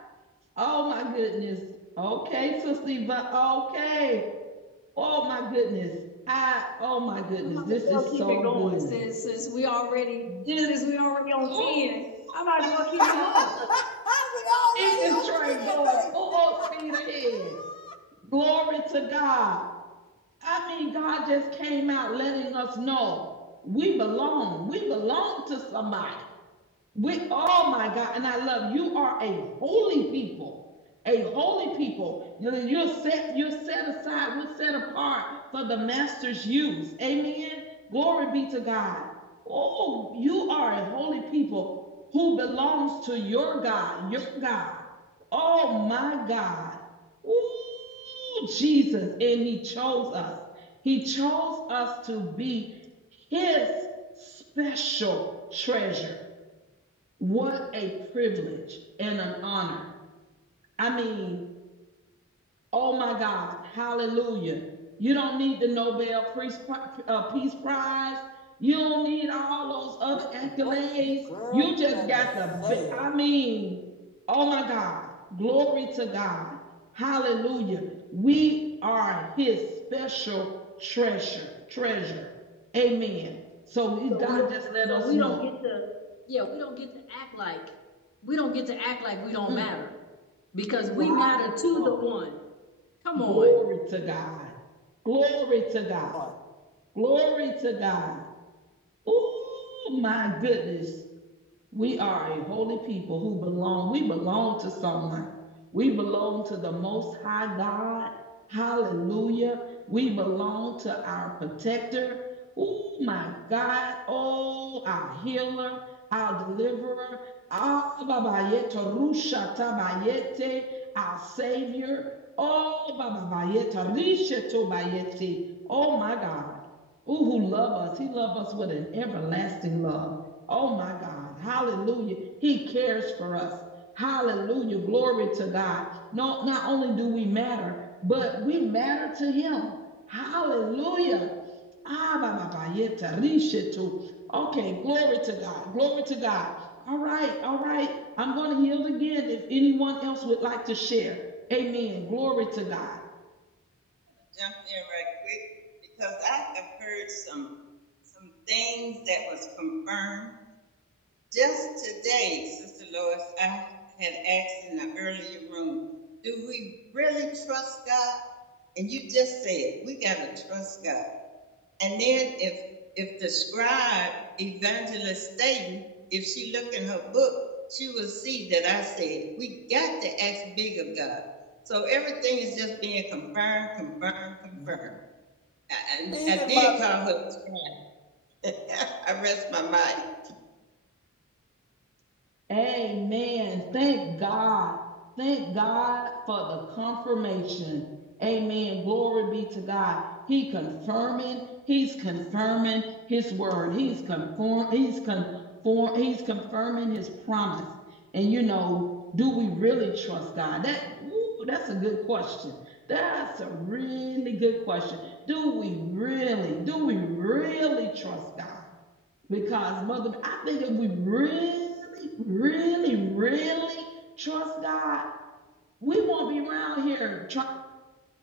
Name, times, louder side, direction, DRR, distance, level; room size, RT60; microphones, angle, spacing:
voice 1, 0.6-1.6 2.0-4.2 5.0-5.9 6.3-8.9 10.3-10.7 11.4-11.7 12.6-12.7 13.1-13.3 13.6-13.7 14.8-17.5 18.3-19.6 20.4-23.3 23.6-26.3 26.9-30.5 31.0-37.6 37.9-39.1 39.4-41.7 42.1-44.8 45.3-46.8 47.2-50.4 50.8-52.7 53.3-53.7 54.2-55.2 55.5-56.2 57.2-59.9 60.8-61.4 62.7-64.6 65.0-66.8 67.1-68.2 68.6-71.2 71.5-73.8 74.3-76.6 76.9-77.8 78.1-79.6 79.9-80.5 80.8-82.3 82.7-83.4 83.7-85.4 89.5-89.6 91.0-91.9 93.3-94.5 95.0-96.2 96.9-98.2 99.1-100.9 101.7-105.3 105.7-108.1 108.5-109.6 109.9-112.2 112.6-115.8 116.1-117.2 117.5-120.6 120.9-122.0 122.4-125.4 125.7-126.6 127.1-130.1 130.5-133.5 133.9-135.9 136.1-137.8 138.0-139.7 140.1-141.3 141.8-143.9 144.3-146.5 146.8-151.2 151.5-153.0 192.5-194.8 195.2-197.8 198.2-200.0 200.3-205.4 205.6-207.7 208.1-208.9 209.1-212.5 212.9-218.7 219.3-223.8 224.2-225.1 225.8-227.4, right 2 dB, 30° right, 1 dB, 1.3 m, -27 dB
voice 2, 7.4-10.3 10.7-12.0 12.3-13.5 84.1-84.5 84.9-85.8 86.3-87.6 88.2-89.9 90.5-92.4 93.0-93.5, left 3 dB, 80° left, 5 dB, 1.1 m, -28 dB
voice 3, 13.0-16.1 16.6-16.7 17.4-17.9 70.1-70.3 70.6-70.7 71.1-72.2 72.6-73.0 96.1-96.3 184.6-184.8 186.1-186.9, left 3 dB, 25° left, 5 dB, 0.8 m, -27 dB
voice 4, 154.4-155.4 156.0-157.5 158.2-160.3 161.3-163.6 164.0-165.8 166.2-168.2 168.8-171.1 171.8-172.5 173.0-174.1 174.4-175.8 176.1-177.3 177.7-181.2 181.7-185.0 185.7-187.2 187.5-187.7 188.4-190.0, right 4 dB, 50° right, 3 dB, 1.1 m, -29 dB
14.5 x 12.0 x 2.4 m, 1.3 s
head